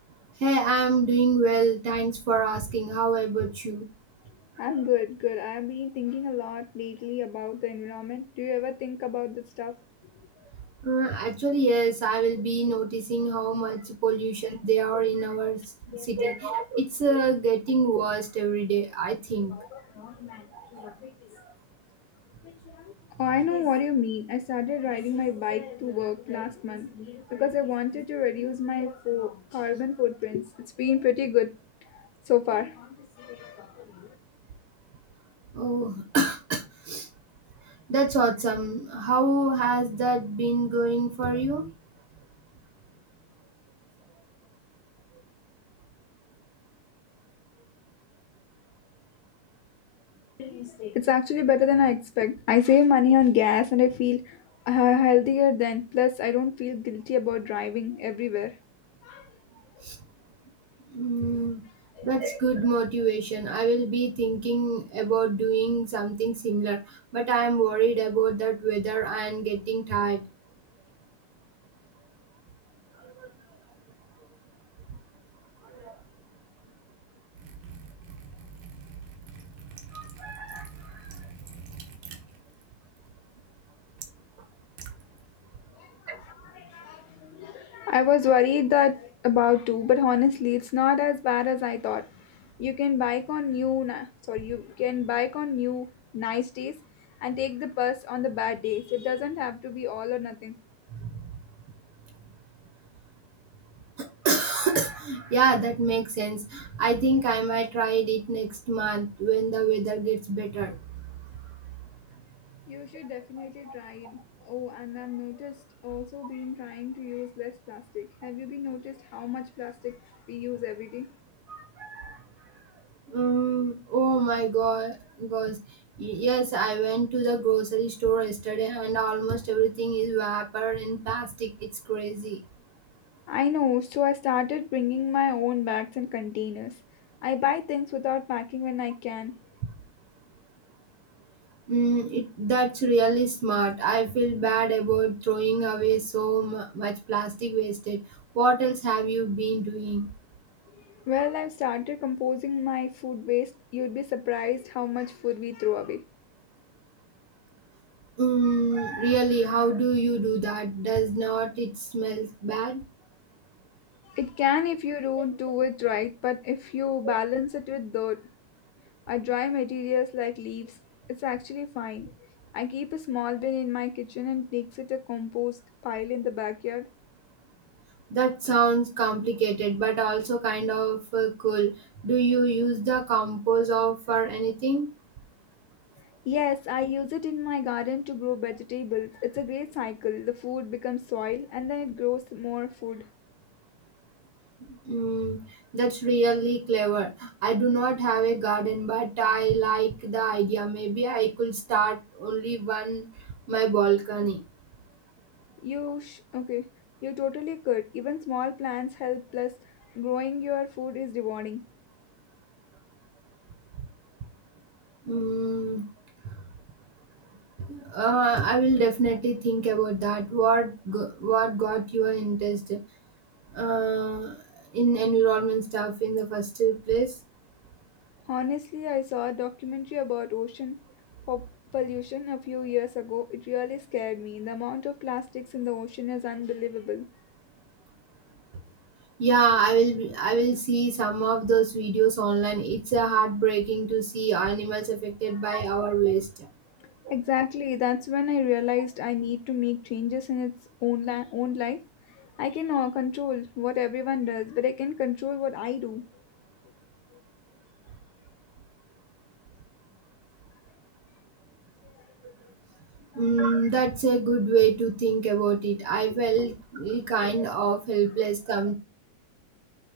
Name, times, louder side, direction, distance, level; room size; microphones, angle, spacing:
voice 1, 0.4-3.9 10.8-15.6 15.9-19.5 20.7-20.9 21.4-21.5 35.5-37.1 37.9-41.7 59.8-60.0 60.9-61.6 62.0-70.2 75.7-75.9 79.9-81.0 86.1-86.2 101.0-101.1 104.0-110.8 113.6-113.7 121.5-122.2 123.1-125.6 126.0-132.4 141.7-148.0 148.3-150.1 158.2-162.8 167.0-167.1 178.1-181.7 182.0-184.9 194.7-195.4 195.7-203.1 203.5-204.4 215.1-215.8 216.2-216.3 217.7-222.8 223.5-224.4 224.7-227.2 239.2-246.3 263.1-268.7, right 5 dB, 75° right, 1.2 m, -25 dB
voice 2, 4.6-9.7 15.9-16.4 19.5-21.1 22.4-22.9 23.2-30.5 30.8-31.5 31.9-34.2 50.4-54.4 54.7-58.6 59.0-59.3 62.0-62.1 85.8-95.9 96.1-96.7 97.2-100.5 112.7-114.2 114.5-120.0 120.3-121.1 133.3-136.8 137.2-139.3 151.1-156.0 164.1-168.2 169.1-170.7 171.2-172.1 172.5-176.9 186.3-193.1 205.6-206.7 207.0-209.5 210.0-211.6 228.3-230.8 231.3-231.4 231.7-237.0 245.3-245.4 247.1-250.6 250.8-251.8 252.2-256.0 263.1-263.2, left 10 dB, 80° left, 1.7 m, -28 dB
Liquid, 77.3-85.6, right 6 dB, 90° right, 2.8 m, -46 dB
8.8 x 3.2 x 4.5 m
omnidirectional pair, 3.6 m